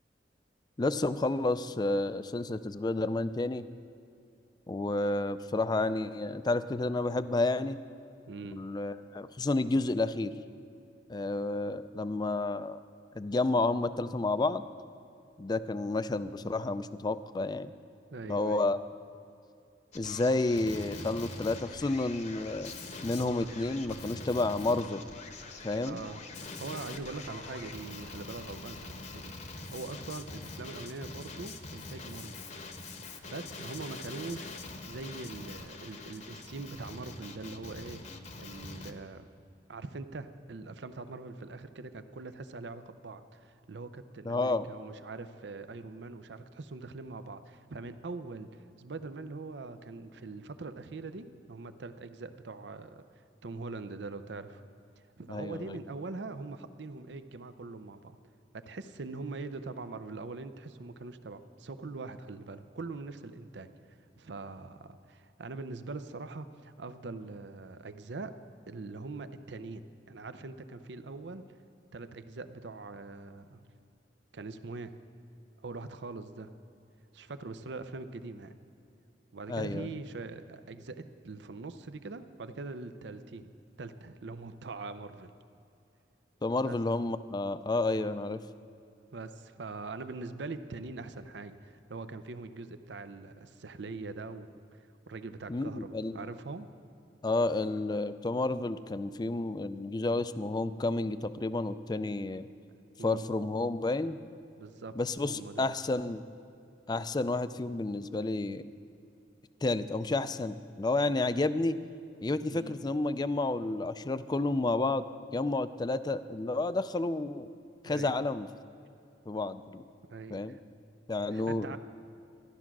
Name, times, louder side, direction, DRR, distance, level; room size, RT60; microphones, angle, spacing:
voice 1, 0.8-3.7 4.7-7.8 8.5-10.3 11.1-12.8 13.2-14.6 15.4-17.7 18.3-18.8 19.9-22.7 23.0-25.1 25.6-26.0 44.3-44.7 55.3-55.8 79.5-79.9 86.4-88.4 95.5-96.3 97.2-102.5 103.0-104.2 105.0-106.2 106.9-108.6 109.6-111.8 112.2-115.0 115.3-117.5 117.8-118.5 119.3-119.8 120.3-120.6 121.1-121.8, left 2 dB, 25° left, 13 dB, 0.4 m, -30 dB
voice 2, 8.3-8.7 18.1-18.6 25.8-32.4 33.3-39.3 39.7-54.6 55.0-58.2 58.5-68.3 68.7-71.4 71.9-73.6 74.3-74.9 75.6-76.5 77.1-78.6 79.3-83.5 83.8-85.3 86.6-86.8 89.1-96.7 103.0-103.3 104.6-104.9 105.2-105.7 112.5-112.8 117.8-118.2 120.1-120.6 121.3-121.8, right 3 dB, 70° right, 11 dB, 0.6 m, -42 dB
Male speech man speaking, 19.9-38.9, left 3 dB, 40° left, 0.9 m, -44 dB
13.5 x 11.5 x 6.1 m, 2.6 s
head